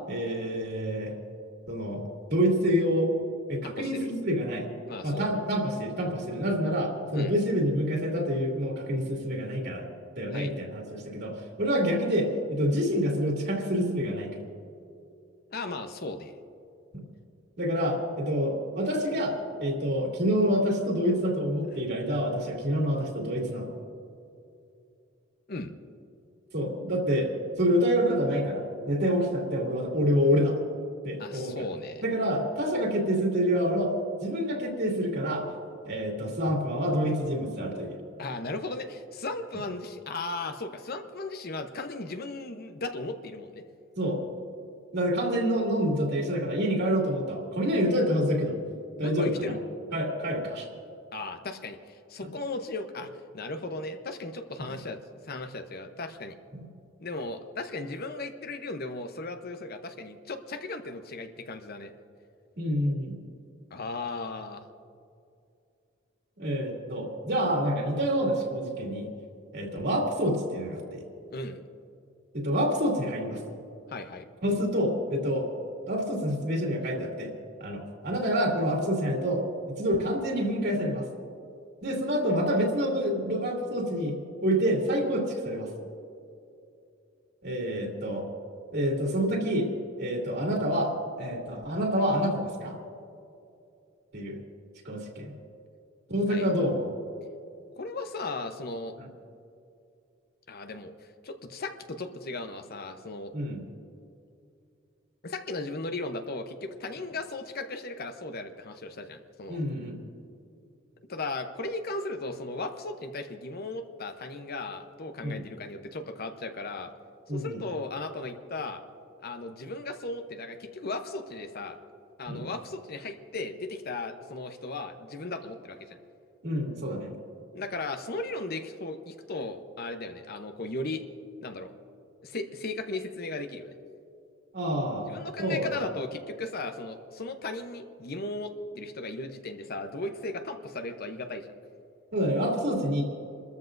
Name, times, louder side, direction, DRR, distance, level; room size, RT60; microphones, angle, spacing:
voice 1, 0.1-1.1 1.7-2.0 2.3-3.1 3.5-4.7 5.0-9.8 10.2-14.3 17.6-23.7 26.5-27.3 27.6-30.6 31.0-31.6 32.0-33.9 34.2-35.5 35.8-38.0 44.0-44.2 44.9-48.6 49.0-49.5 49.9-50.7 52.2-52.3 54.6-54.7 56.5-56.6 62.6-63.2 66.4-69.1 69.5-71.0 72.3-73.4 74.4-75.5 75.9-77.3 77.6-79.4 79.8-81.1 81.8-85.7 87.4-88.3 88.7-89.7 90.0-92.8 94.1-94.4 94.8-95.3 96.1-96.9 103.3-103.6 109.5-110.0 115.2-115.4 117.3-117.6 122.3-122.4 126.4-127.1 134.5-135.8 142.1-143.0, equal, 55° right, -1 dB, 2.8 m, -27 dB
voice 2, 3.6-4.1 4.9-5.3 7.1-7.3 10.3-10.5 15.5-16.3 25.5-25.7 31.2-32.0 38.2-43.6 49.0-49.6 51.1-55.0 55.3-56.3 57.0-61.9 63.7-64.6 71.3-71.6 73.9-74.3 96.3-96.5 97.8-98.9 100.5-100.9 101.2-103.3 105.2-109.6 111.1-116.9 117.3-118.8 119.2-121.8 122.2-126.0 127.5-131.0 131.4-131.7 132.2-133.7 135.0-141.5, left 2 dB, 50° left, 7 dB, 0.9 m, -36 dB
29.5 x 13.5 x 2.6 m, 2.5 s
head